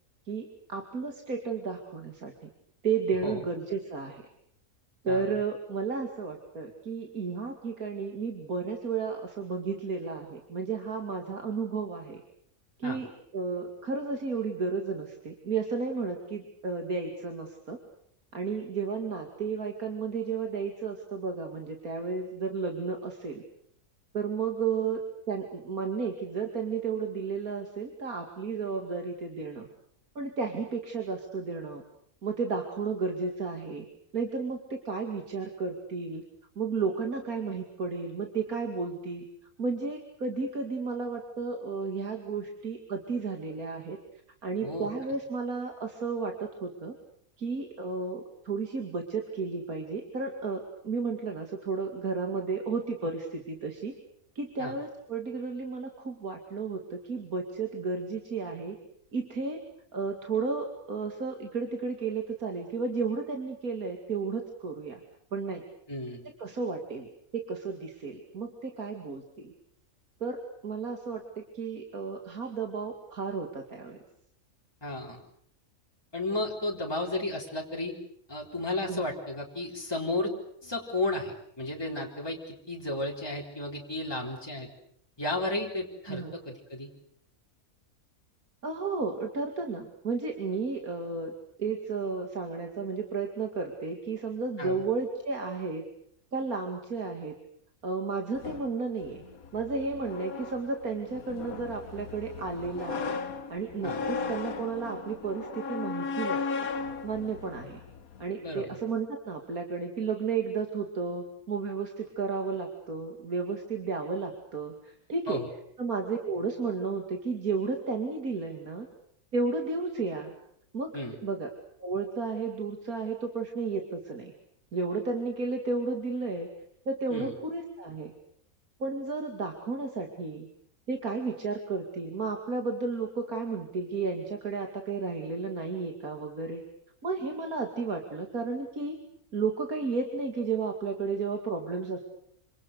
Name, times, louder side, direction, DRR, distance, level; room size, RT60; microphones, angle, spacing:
voice 1, 0.3-2.3 2.8-4.2 5.0-12.2 12.8-17.8 18.3-23.4 24.1-25.0 25.3-29.7 30.2-31.8 32.2-33.9 34.1-36.2 36.6-39.3 39.6-44.0 44.4-47.0 47.4-53.9 54.4-58.8 59.1-59.6 59.9-65.0 65.3-65.6 66.4-67.1 67.3-69.5 70.2-74.0 78.9-79.0 86.1-86.4 88.6-91.3 91.6-95.8 96.3-97.3 97.8-99.2 99.5-103.2 103.5-106.7 107.0-107.8 108.2-115.4 115.8-118.9 119.3-120.3 120.7-120.9 121.2-121.5 121.8-124.3 124.7-126.5 126.9-128.1 128.8-130.5 130.9-136.6 137.0-139.0 139.3-142.0, right 4 dB, 75° right, 3 dB, 2.8 m, -33 dB
voice 2, 5.1-5.4 12.8-13.0 44.6-44.9 54.6-54.8 65.9-66.3 74.8-75.2 76.1-77.9 78.3-80.3 80.6-84.7 85.2-86.9 94.6-94.8 103.8-104.0 108.4-108.8 115.3-115.5 120.9-121.2 127.1-127.3, left 2 dB, 15° left, -2 dB, 4.0 m, -33 dB
sound 1, 98.4-108.3, left 5 dB, 75° left, 1.7 m, -36 dB
27.5 x 26.5 x 6.8 m, 0.70 s
omnidirectional pair, 1.5 m